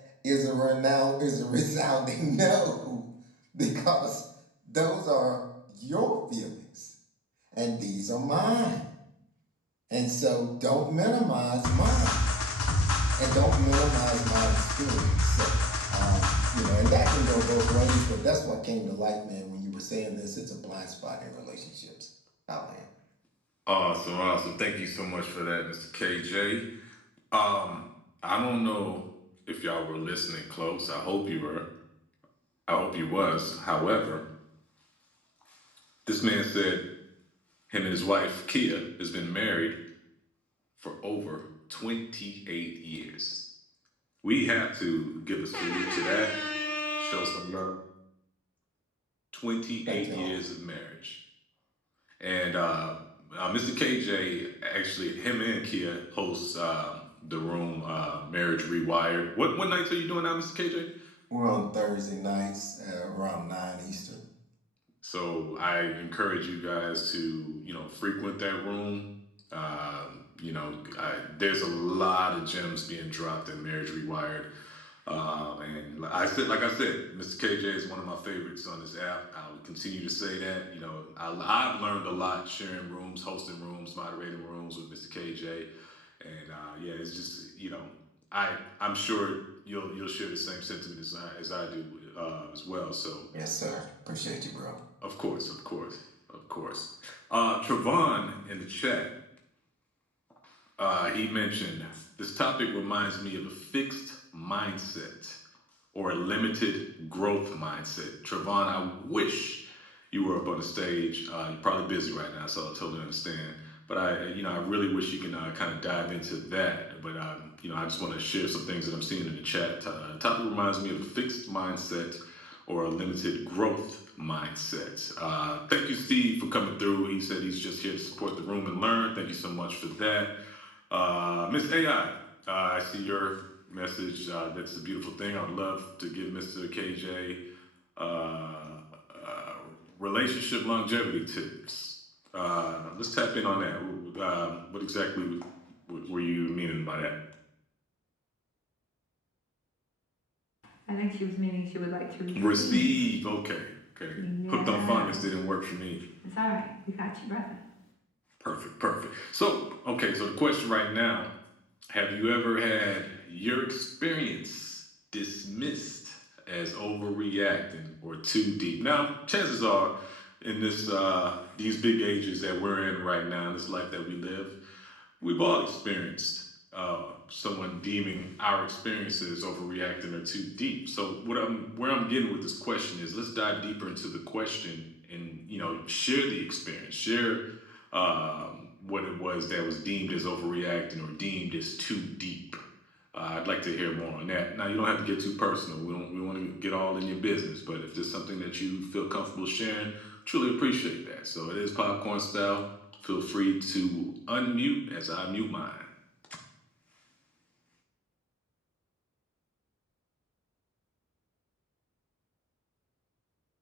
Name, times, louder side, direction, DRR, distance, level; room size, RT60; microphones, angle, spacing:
voice 1, 0.2-3.0 3.5-4.2 4.7-5.4 5.7-6.9 7.5-8.8 9.9-12.3 13.2-15.6 15.9-21.9 22.5-22.8 49.9-50.3 61.3-64.2 93.3-94.8, right 1 dB, 40° right, 3 dB, 0.9 m, -29 dB
sound 1, 11.6-18.2, left 1 dB, 80° left, 0.9 m, -26 dB
voice 2, 23.7-27.0 27.3-27.9 28.2-29.0 29.5-31.7 32.7-34.2 35.5-35.6 36.1-36.9 37.7-39.8 40.8-41.4 41.7-43.4 44.2-47.8 49.3-51.2 52.2-61.1 65.0-69.1 69.5-87.9 88.3-89.4 89.7-93.3 95.0-96.1 96.3-99.1 100.4-105.4 105.9-132.2 132.5-137.6 138.0-138.8 139.1-141.9 142.3-145.6 145.9-147.2 152.3-156.1 158.4-161.3 161.9-164.8 165.1-166.2 166.5-176.4 176.7-192.7 193.1-202.7 203.0-205.9, equal, 5° left, -1 dB, 0.8 m, -32 dB
voice 3, 150.6-152.9 154.2-155.2 156.2-157.6, left 1 dB, 65° left, 1 dB, 1.5 m, -33 dB
9.8 x 5.9 x 2.4 m, 0.74 s
head